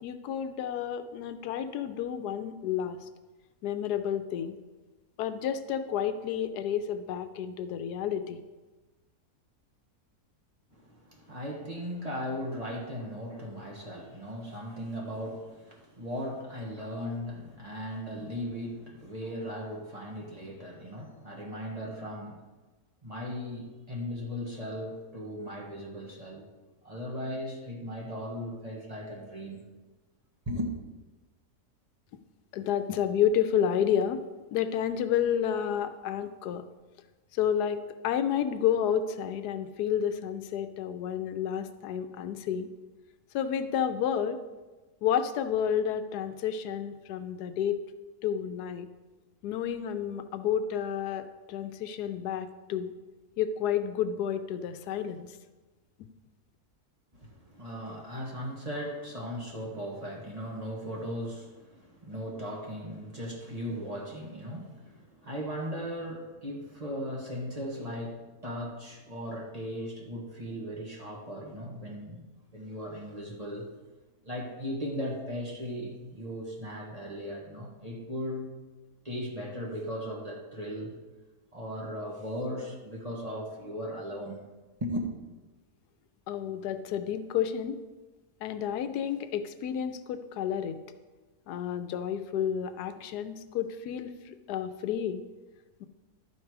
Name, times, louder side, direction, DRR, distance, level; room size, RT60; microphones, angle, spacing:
voice 1, 0.0-3.1 3.6-4.6 5.2-8.4 32.5-34.2 34.5-36.6 37.3-42.7 43.3-44.4 45.0-47.8 48.2-48.9 49.4-52.9 53.4-55.4 86.3-87.8 88.4-90.8 91.5-95.2, left 9 dB, 80° left, 10 dB, 1.1 m, -30 dB
voice 2, 10.7-22.5 23.0-26.5 26.8-29.6 30.5-30.7 57.1-72.3 72.5-73.7 74.2-78.5 79.0-80.9 81.5-84.4 84.8-85.1, equal, 25° right, -2 dB, 1.2 m, -37 dB
11.5 x 5.0 x 4.7 m, 1.2 s
omnidirectional pair, 1.7 m